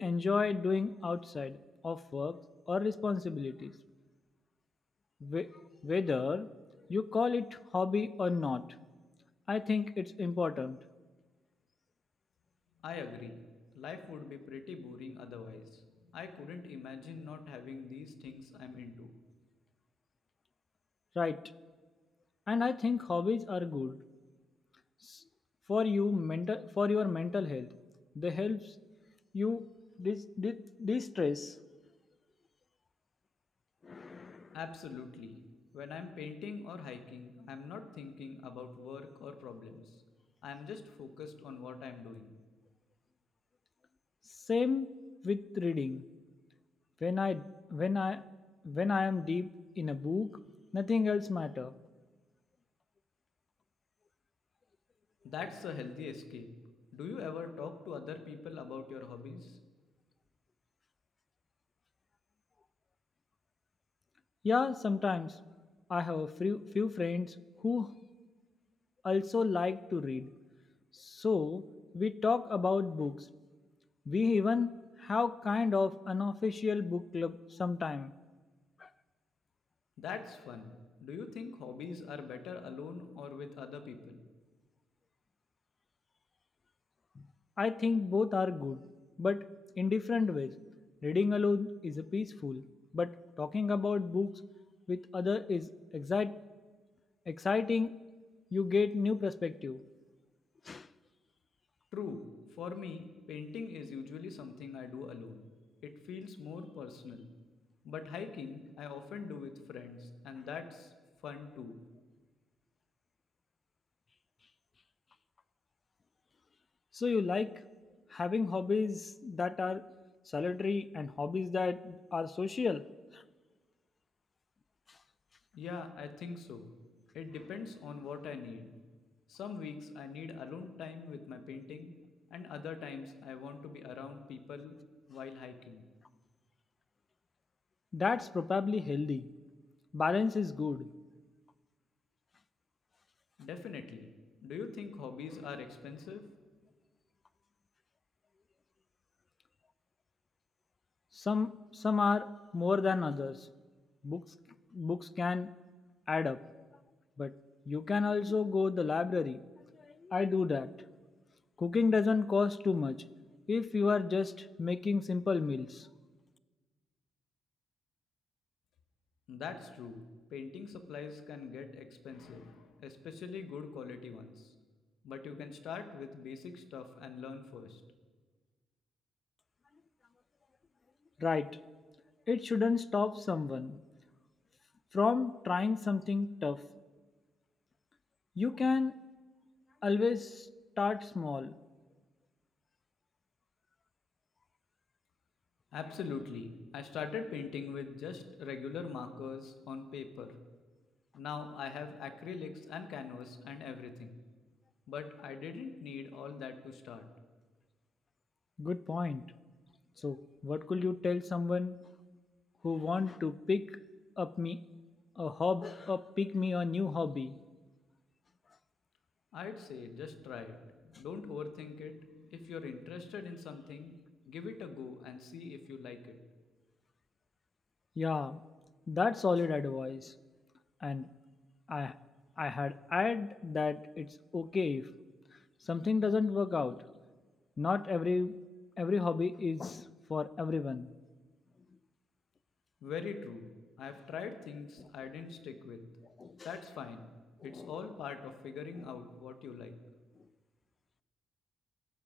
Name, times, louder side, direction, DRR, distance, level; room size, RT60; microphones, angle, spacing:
voice 1, 0.0-1.6 1.8-2.4 2.7-3.7 5.2-5.5 5.8-6.5 6.9-8.6 9.5-10.8 21.2-21.4 22.5-24.0 25.0-25.2 25.7-27.7 28.2-28.7 29.3-29.6 30.0-31.6 33.8-34.5 44.5-44.9 45.2-46.1 47.0-47.4 47.7-48.2 48.6-49.5 49.8-50.3 50.7-51.7 64.4-65.4 65.9-67.4 67.6-67.9 69.0-70.3 71.0-71.6 71.9-73.3 74.1-78.1 78.8-78.9 87.2-87.3 87.6-88.8 89.2-89.4 89.8-90.5 91.0-92.6 92.9-93.1 93.4-94.3 94.9-96.3 97.3-97.9 98.5-99.8 100.7-100.9 116.9-117.5 118.1-119.8 120.3-122.8 123.1-123.2 137.9-139.3 139.9-140.9 151.1-152.3 152.5-153.5 154.0-154.2 154.7-155.5 156.1-156.4 157.2-157.3 157.7-159.4 159.7-160.7 161.6-163.0 163.5-165.9 181.2-181.5 182.3-183.8 184.9-186.6 188.4-188.9 189.8-190.5 190.8-191.5 208.6-209.2 210.0-211.8 212.6-213.6 214.2-214.6 215.2-217.4 228.0-228.4 228.9-230.1 230.8-231.1 231.7-231.9 232.4-234.1 234.3-234.9 235.7-236.8 237.6-238.3 238.8-240.9 246.2-246.5 247.5-247.7, left 4 dB, 35° left, 17 dB, 0.4 m, -32 dB
voice 2, 12.8-13.4 13.7-19.1 34.5-35.4 35.7-40.0 40.4-42.4 55.2-56.5 56.9-59.6 80.0-84.2 101.9-102.3 102.5-105.5 105.8-107.3 107.8-110.9 111.2-111.8 125.5-126.7 127.1-128.7 129.3-131.9 132.3-134.8 135.1-135.9 143.4-144.1 144.4-146.3 169.3-170.0 170.3-174.5 175.0-177.8 195.7-200.4 201.1-204.2 204.9-207.1 219.3-220.6 220.8-224.0 224.3-226.2 242.8-243.5 243.8-245.8 246.4-247.1 247.4-249.7, left 6 dB, 75° left, 9 dB, 0.8 m, -43 dB
15.5 x 7.1 x 3.6 m, 1.4 s
cardioid pair, 90°, 0 cm